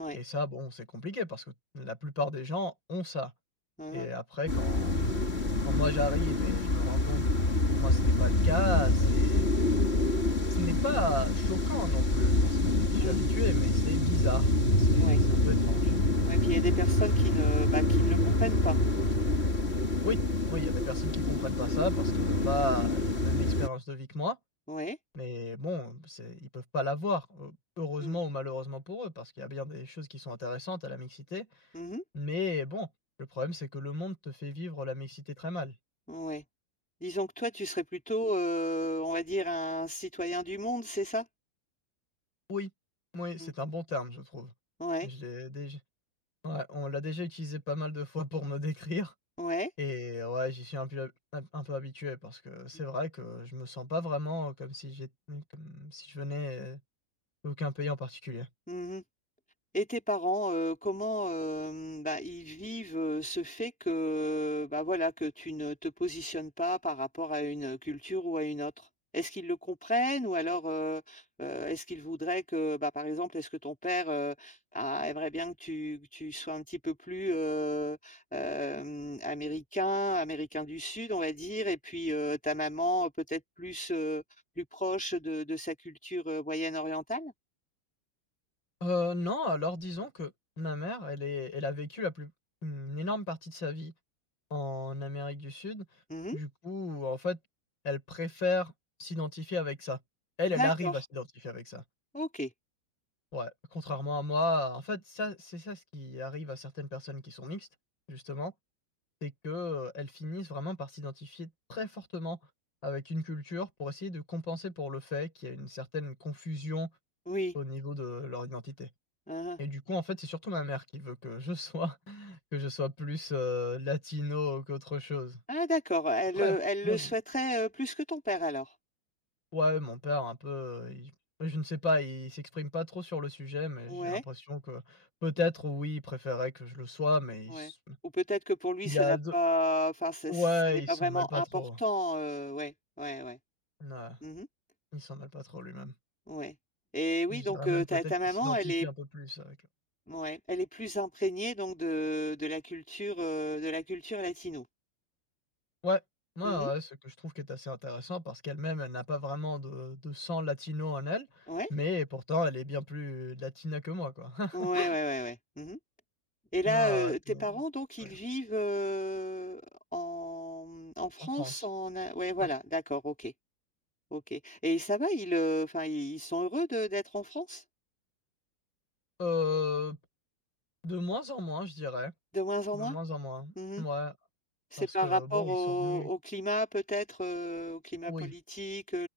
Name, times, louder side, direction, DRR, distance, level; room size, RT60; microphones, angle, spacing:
voice 1, 0.1-3.3 3.9-5.0 5.6-9.5 10.5-14.5 14.8-15.9 20.0-20.2 20.5-24.4 25.1-31.5 32.1-32.9 33.2-35.7 42.5-42.7 43.1-44.5 45.0-45.8 46.4-49.1 49.8-56.8 57.4-58.5 88.8-92.3 92.6-93.9 94.5-95.9 96.3-97.4 97.8-98.7 99.0-100.0 100.4-101.8 103.3-107.7 108.1-108.5 109.2-112.4 112.8-116.9 117.5-118.9 119.6-125.4 126.4-126.6 126.8-127.1 129.5-131.1 131.4-138.0 138.8-139.3 140.3-141.8 143.8-144.2 144.9-145.9 147.3-148.1 148.4-149.6 155.8-156.0 156.4-164.9 166.6-167.6 168.0-168.1 171.2-171.6 172.4-172.5 179.2-180.0 180.8-182.1 182.7-184.1 184.8-186.1 188.0-188.3, left 2 dB, 70° left, 8.3 m, -34 dB
sound 1, 4.5-23.7, left 2 dB, 30° left, 2.8 m, -26 dB
voice 2, 16.2-18.8 24.7-25.0 28.0-28.2 31.7-32.0 36.1-36.4 37.0-41.3 43.4-43.5 44.8-45.1 49.4-49.7 58.7-59.0 59.7-68.9 69.1-84.2 84.6-87.3 96.1-96.4 100.5-101.0 102.1-102.5 117.3-117.6 119.3-119.6 125.5-128.7 133.9-134.2 137.5-137.7 138.0-143.4 144.2-144.5 146.3-146.5 146.9-148.9 150.1-154.7 156.4-156.7 161.5-161.7 164.5-165.8 166.5-169.6 169.9-173.3 174.1-177.6 182.3-183.0 183.6-183.8 184.7-189.1, equal, 5° left, 4.3 m, -33 dB
open air
omnidirectional pair, 2.1 m